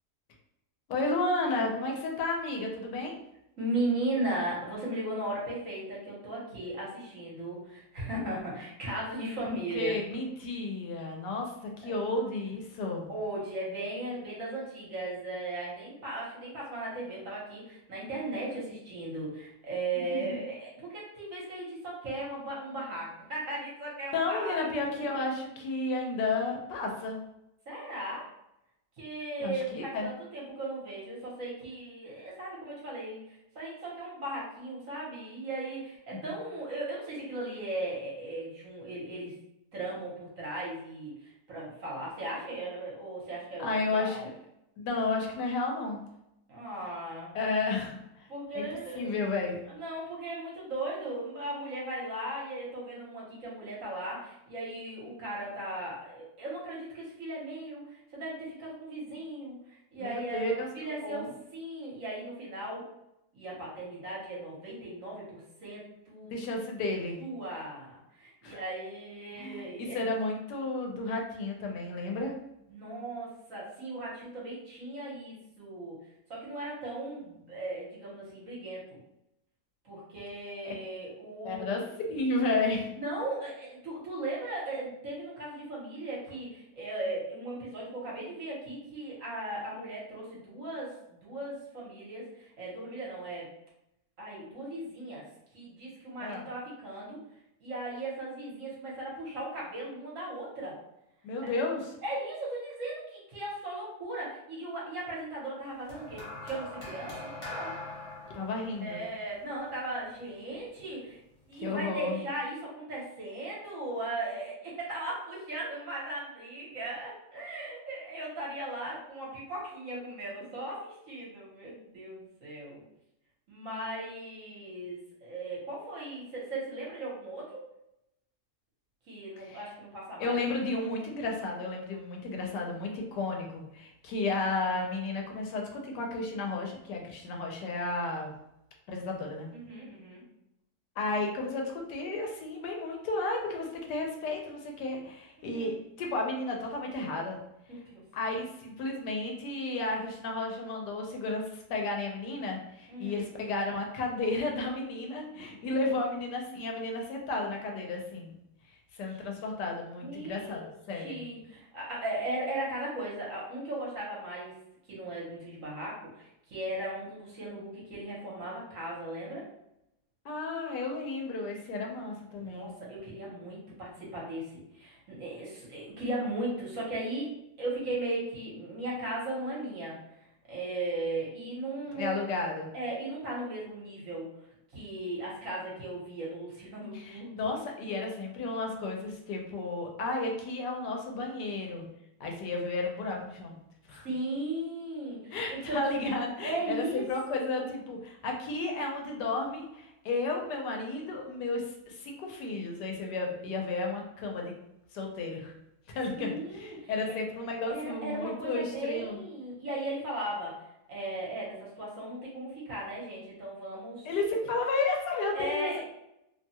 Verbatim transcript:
Oi, Luana, como é que você tá, amiga? Tudo bem? Menina, você me ligou na hora perfeita que eu tô aqui assistindo Casos de O quê? Família. Mentira! Nossa, que old isso! Hoje é bem, é bem das antigas. É, aí nem, pa- acho que nem passa mais na T V. Eu tava aqui na internet assistindo. É, é, porque tem vezes que a gente só quer uma ba- um barraco. A gente só quer um Não, menina, barraco. pior que eu acho que ainda passa. Será? Eu acho Que que faz é. tanto tempo que eu não vejo. Eu só sei que, eh, sabe, como eu te falei, só a gente só quer um barraquinho, sabe? E aí é tão. Eu, eu não sei se aquilo ali é, é- é de um. ele- Eles tramam por trás e pra falar. Você acha? É- Ou você acha que é, Ah, é eu acho real? que. Não, eu acho que não é real, não. Ah, É, porque. é impossível, velho. Não, porque é muito doido. A mulher vai lá, e aí eu tô vendo um aqui que a mulher tá lá, e aí o cara tá. Eu não acredito que esse filho é meu. Você deve ter ficado com o vizinho. E Meu aí ela, o Deus, que filho é seu horror. sim. E aí no final, e a paternidade é noventa e nove por De cento chance dele. sua. E aí. Isso era muito do ratinho também, lembra? Nossa, sim, o Ratinho também tinha isso. Só que não era tão, eh, digamos assim, briguento. É, Porque era o. assim, velho. Não, eh, eh, tu, tu lembra? eh, Teve num caso de família que eh, um episódio que eu acabei de ver aqui que a, a mulher trouxe duas, duas famílias. É, duas famílias não, é. Ai, duas vizinhas que disse que o marido Ah, tava ficando. E aí essas vizinhas começaram a puxar o cabelo uma da outra. meu Deus. É isso, eu tô dizendo que, que é só loucura. E, e, o- e a apresentadora tava fazendo o quê? Chama o segurança? Não. Tava rindo. É, não, tava, gente, e Que vai horror. deixar isso acontecendo? Ah, é, Eu tava puxando mais a briga. Eu estaria lá com uma pipoquinha comendo, só assistindo. Meu Deus do céu. Mas, é, qual foi? Você se lembra de algum outro? Que não, acho que não passa Eu mais? lembro de um muito engraçado, eu lembro de um muito engraçado, muito icônico, que a menina começou a discutir com a Cristina Rocha, que a Cristina Rocha é a apresentadora, né? Uhum, uhum. Aí começou a discutir, assim, bem muito, ai, porque você tem que ter respeito, não sei o quê. E, tipo, a menina totalmente errada. Meu Deus. Aí, simplesmente, a Cristina Rocha mandou os seguranças pegarem a menina, e Uhum. eles pegaram a cadeira da menina e levou a menina assim, a menina sentada na cadeira, assim, sendo transportada. Muito engraçado, sério. Gente, a- a- era, era cada coisa. A- Um que eu gostava mais, que não é muito de barraco, que era um do Luciano Huck que ele reformava a casa, lembra? Ah, eu lembro, esse era massa também. Nossa, eu queria muito participar desse. Eh, s- Eu queria muito, só que aí eu fiquei meio que. Minha casa não é minha. Eh, e não, É não, alugado. é, e não tá no mesmo nível que as casas que eu via no Luciano Huck. Nossa, e era sempre umas coisas tipo, ai, aqui é o nosso banheiro. Aí você ia ver, era um buraco no chão. Sim! Então, Tá tipo, ligado? é Era sempre uma isso. coisa tipo, aqui é onde dorme eu, meu marido, meus cinco filhos. Aí você ia, ia ver uma cama de solteiro. Tá ligado? Sim! Era É- sempre um Era, negócio era uma muito coisa extremo. bem. E aí ele falava: é, é, nessa situação não tem como ficar, né, gente? Então vamos. Ele sempre falava isso, meu Deus.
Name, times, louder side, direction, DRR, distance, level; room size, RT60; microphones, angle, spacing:
voice 1, 0.9-3.2 9.7-13.1 20.1-20.4 24.1-27.2 29.4-30.1 36.1-36.2 43.6-44.3 44.8-46.1 47.3-48.0 48.5-48.6 49.0-49.6 60.0-61.3 66.3-67.2 68.4-68.6 69.4-72.3 80.6-80.7 81.4-81.8 82.1-83.0 96.2-96.5 101.2-101.9 108.3-109.0 111.5-112.2 129.4-129.7 130.2-138.3 138.9-139.5 141.0-147.4 148.1-158.3 158.9-161.2 170.2-172.8 181.9-182.7 186.9-191.9 192.2-193.6 193.9-194.1 195.3-204.5 204.9-205.5 205.9-209.2 214.0-215.8, left 3 dB, 90° left, 1 dB, 1.2 m, -33 dB
voice 2, 3.6-10.0 11.8-12.0 13.1-24.7 27.7-28.3 29.0-39.3 39.7-44.3 46.5-47.3 48.3-49.1 49.7-62.8 63.3-66.4 67.2-70.0 72.7-76.0 76.3-79.0 79.8-81.8 83.0-93.5 94.2-95.2 95.5-97.2 97.6-100.8 101.4-101.5 102.0-107.8 108.8-111.2 111.5-122.8 123.5-127.6 129.1-130.4 139.5-140.2 145.4-145.8 147.7-148.0 152.9-153.2 155.6-156.0 159.0-159.2 160.0-160.7 160.9-164.5 164.9-169.5 172.4-177.3 177.6-180.0 180.5-182.2 182.7-184.3 184.7-187.3 194.0-195.9 196.4-197.0 197.6-197.7 206.2-206.9 207.7-210.6 210.9-214.1 215.3-215.8, right 1 dB, 55° right, -5 dB, 1.3 m, -37 dB
sound 1, 105.9-110.3 111.2-111.5, left 2 dB, 45° left, 1.0 m, -43 dB
3.0 x 2.2 x 2.7 m, 0.83 s
omnidirectional pair, 1.7 m